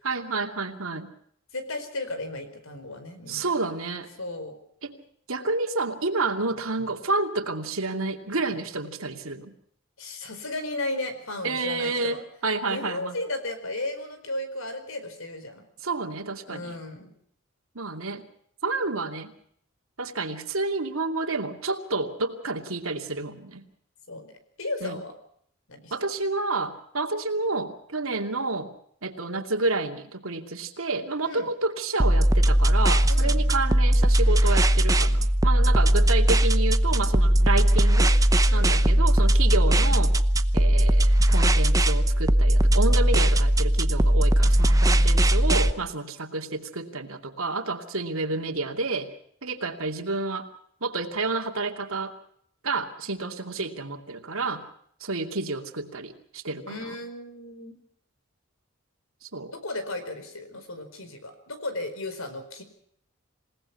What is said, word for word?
はいはいはいはい。絶対知ってるから、今言った単語はね、みんな。そうだね。そう。え、逆にさ、もう今の単語、ファンとかも知らないぐらいの人も来たりするの？さすがにいないね、ファンを知らない人は。えー、はいはい日本はい。まあ、人だとやっぱ英語の教育はある程度してるじゃん。そうね、確かうに。ん。まあね、ファンはね、確かに普通に日本語でもちょっとどっかで聞いたりするもんね。そうね。ピユうん。さんは何してる？私は、まあ私も去年の、えっと、夏ぐらいに独立して、もともと記者をやってたから、それに関連した仕事をやってるかな。まあなんか具体的に言うと、まあそのライティングなんだけど、その企業の、えーコンテンツを作ったりだとか、オンドメディアとかやってる企業が多いから、そのコンテンツを、まあその企画して作ったりだとか、あとは普通にウェブメディアで、結構やっぱり自分はもっと多様な働き方が浸透してほしいって思ってるから、そういう記事を作ったりしてるうかな。ーん。どそこで書いたりしてるの、その記事は？どこでユウさんのき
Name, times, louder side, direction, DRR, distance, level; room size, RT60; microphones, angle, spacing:
voice 1, 0.0-1.1 3.3-4.1 4.8-5.0 5.3-9.5 11.4-12.2 12.4-13.1 15.8-16.7 17.7-18.3 18.6-19.3 20.0-23.6 24.8-25.0 25.9-28.7 29.0-38.1 38.5-40.1 40.5-49.1 49.4-50.5 50.8-52.1 52.6-54.6 55.0-56.9 59.2-59.5, right 3 dB, 80° right, 4 dB, 2.7 m, -29 dB
voice 2, 1.5-3.5 4.2-4.6 10.0-12.2 12.7-15.6 16.5-17.2 24.1-24.3 24.6-25.1 25.7-25.9 31.2-31.5 33.1-33.4 38.5-39.0 56.6-57.8 59.5-62.6, left 2 dB, 80° left, 9 dB, 4.7 m, -35 dB
sound 1, 32.0-45.7, right 1 dB, 15° right, 0.8 m, -19 dB
27.5 x 18.5 x 5.7 m, 0.66 s
head